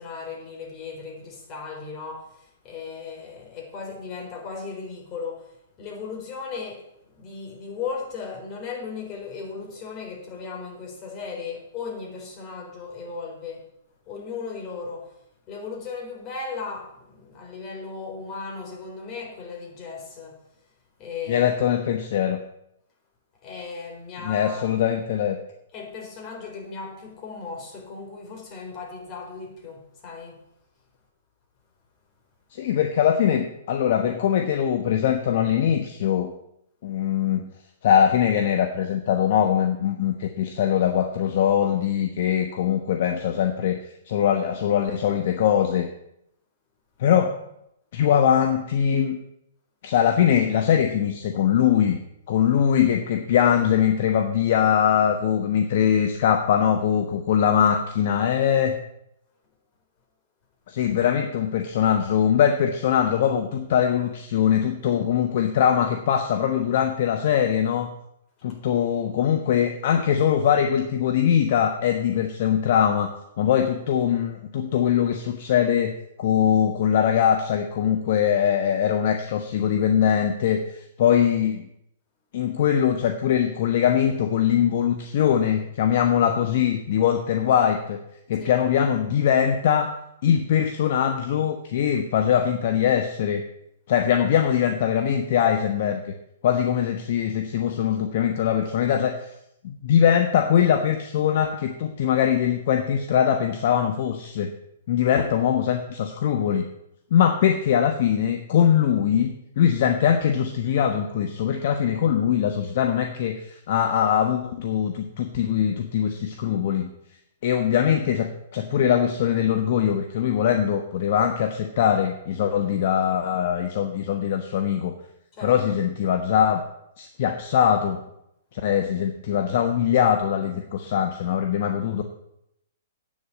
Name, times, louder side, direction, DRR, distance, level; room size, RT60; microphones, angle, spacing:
voice 1, 0.0-5.5 5.8-6.8 7.1-13.6 14.1-15.1 15.5-20.4 21.0-21.5 23.4-24.7 25.7-30.4 68.5-68.6 88.4-88.6 125.3-125.5, left 5 dB, 35° left, 0 dB, 4.2 m, -36 dB
voice 2, 21.3-22.4 24.2-25.4 32.5-36.3 36.8-37.5 37.8-43.8 44.1-45.9 47.0-47.4 47.9-49.2 49.8-52.0 52.3-58.8 60.7-67.9 68.4-73.1 73.4-81.7 82.3-88.0 88.3-90.0 90.2-93.4 93.9-96.0 96.4-99.2 99.6-104.5 104.9-106.7 107.1-116.9 117.4-124.9 125.4-126.6 127.0-128.0 128.5-132.0, left 9 dB, 55° left, 6 dB, 1.1 m, -22 dB
8.6 x 7.3 x 8.5 m, 0.80 s
hypercardioid pair, 125°, 0 cm